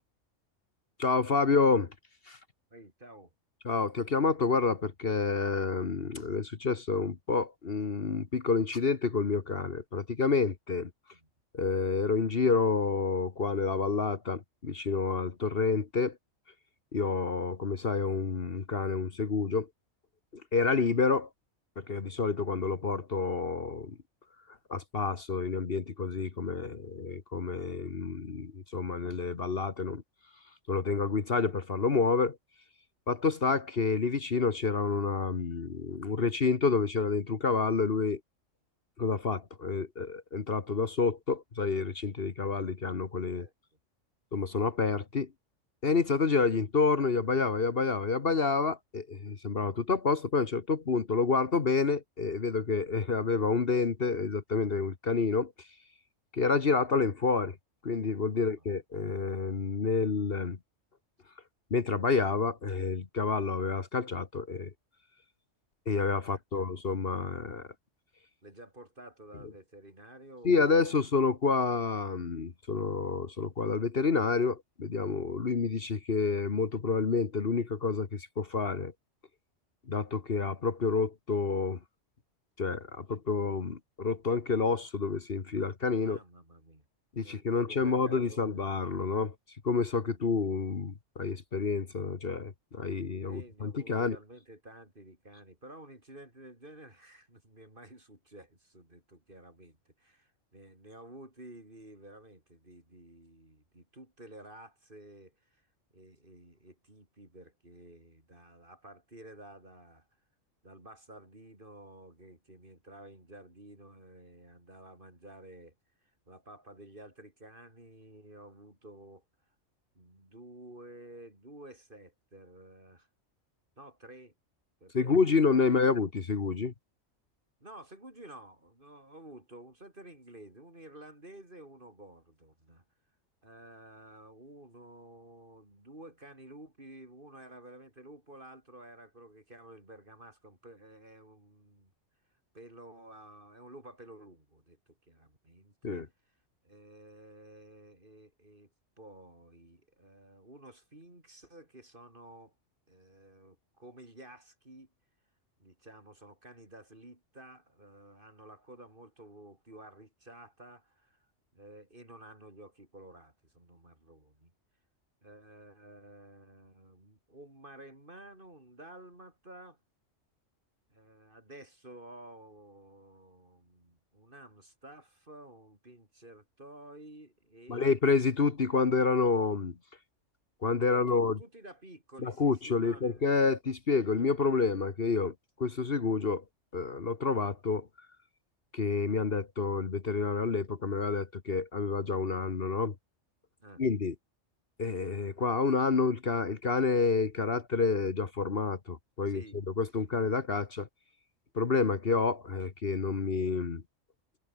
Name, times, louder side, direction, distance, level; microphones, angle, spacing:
voice 1, 1.0-1.9 2.3-2.4 3.6-10.9 11.5-16.2 16.9-19.7 20.3-21.3 21.8-24.0 24.7-30.0 30.7-32.4 33.1-38.2 39.0-43.5 44.3-45.3 45.8-55.5 56.3-57.6 57.8-60.6 61.7-64.7 65.9-67.7 70.4-78.9 79.9-81.8 82.6-86.2 87.2-89.3 89.6-94.2 124.9-126.7 145.8-146.0 177.7-179.7 180.6-181.4 182.2-185.3 185.6-186.4 186.7-187.9 188.7-192.9 193.8-194.1 194.8-199.4 199.8-200.9 201.5-203.8, left 4 dB, 50° left, 1.5 m, -29 dB
voice 2, 2.7-3.3 11.1-11.3 43.3-43.5 58.3-58.7 66.2-67.0 68.4-70.9 86.0-86.9 87.2-88.9 89.9-90.2 93.2-105.7 105.9-110.1 110.6-115.8 116.3-119.2 119.9-123.1 123.8-124.3 124.8-125.9 127.6-132.8 133.4-141.9 142.5-146.1 146.6-148.7 149.0-152.5 152.9-154.9 155.6-164.5 165.2-169.8 170.9-177.9 180.9-183.3 193.6-193.8 199.3-200.1, right 1 dB, 45° right, 6.0 m, -52 dB
omnidirectional pair, 1.3 m